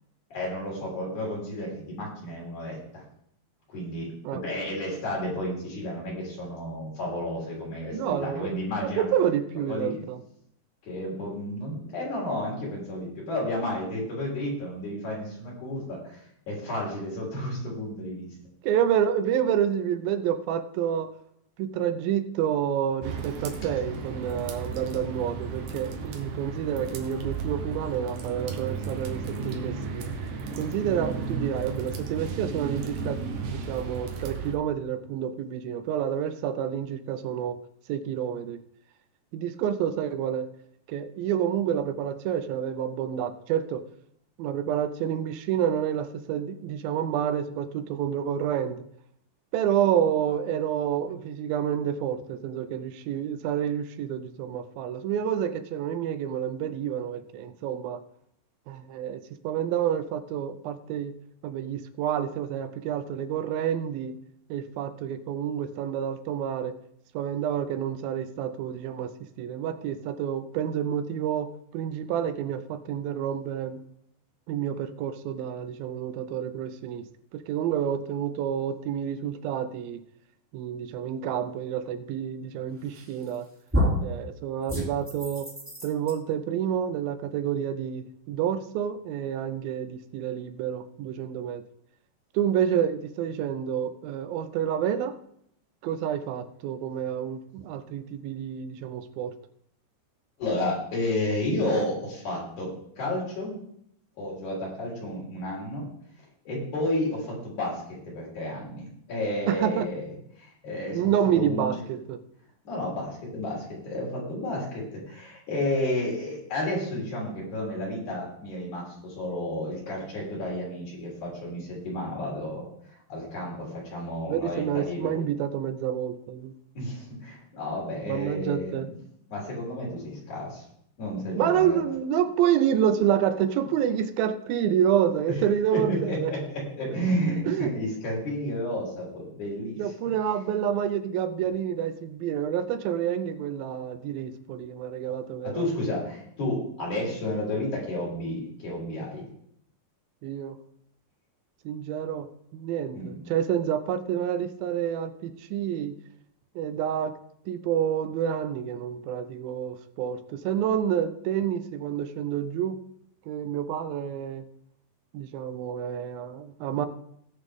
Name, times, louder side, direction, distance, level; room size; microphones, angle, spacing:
voice 1, 0.3-3.0 3.7-4.1 4.4-9.0 9.7-10.0 10.8-16.2 16.5-18.3 100.4-102.7 103.0-103.5 104.2-105.9 106.5-107.8 108.1-110.1 110.4-111.7 112.7-122.6 123.1-125.2 126.8-128.9 129.3-130.6 131.0-131.8 135.7-139.8 145.4-149.3 152.9-153.1, left 1 dB, 55° left, 5.3 m, -31 dB
voice 2, 7.9-8.5 8.8-10.2 18.6-21.1 21.6-30.1 30.5-33.2 33.4-37.6 37.9-38.6 39.3-40.5 40.9-43.8 44.4-48.8 49.5-58.0 58.7-61.1 61.4-64.2 64.5-66.8 67.1-69.1 69.4-73.8 74.5-77.1 77.3-80.0 80.5-83.5 84.0-85.5 85.8-91.6 92.3-95.2 95.8-99.3 109.5-109.9 110.9-112.2 124.3-126.5 128.1-128.9 131.4-136.3 137.5-137.7 139.8-145.7 150.2-150.6 151.7-152.3 152.5-156.0 156.6-157.2 157.5-162.8 163.3-164.4 165.1-166.9, right 9 dB, 85° right, 2.5 m, -28 dB
sound 1, 23.0-34.5, right 5 dB, 65° right, 2.4 m, -34 dB
sound 2, 82.9-83.3 83.7-84.1 84.7-86.1, equal, 5° right, 2.5 m, -28 dB
19.5 x 6.5 x 3.7 m
omnidirectional pair, 4.2 m